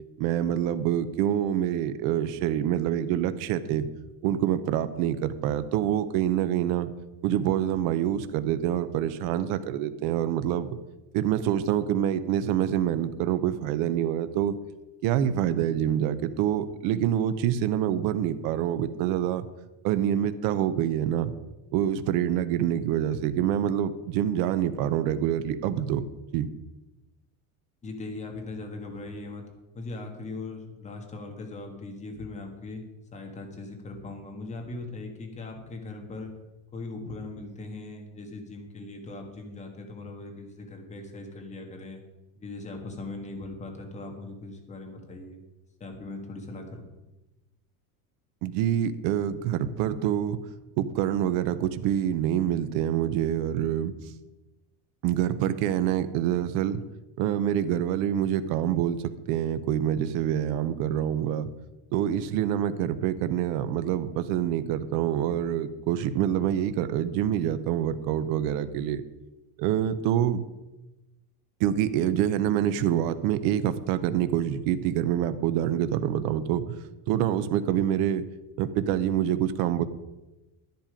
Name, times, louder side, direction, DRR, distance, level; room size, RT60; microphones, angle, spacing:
voice 1, 0.2-3.9 4.2-6.9 7.2-10.7 11.1-14.6 15.0-19.5 19.8-21.3 21.7-26.1 26.3-26.5 48.4-50.4 50.8-53.9 55.0-56.8 57.2-59.0 59.3-61.5 61.9-69.0 69.6-70.4 71.6-76.8 77.1-78.2 78.6-79.8, right 10 dB, 55° right, 12 dB, 0.8 m, -26 dB
voice 2, 27.8-32.8 33.1-36.3 36.7-42.0 42.4-45.4 45.8-46.8, left 2 dB, 15° left, 3 dB, 1.7 m, -39 dB
10.5 x 10.5 x 5.0 m, 1.0 s
cardioid pair, 160°, 43 cm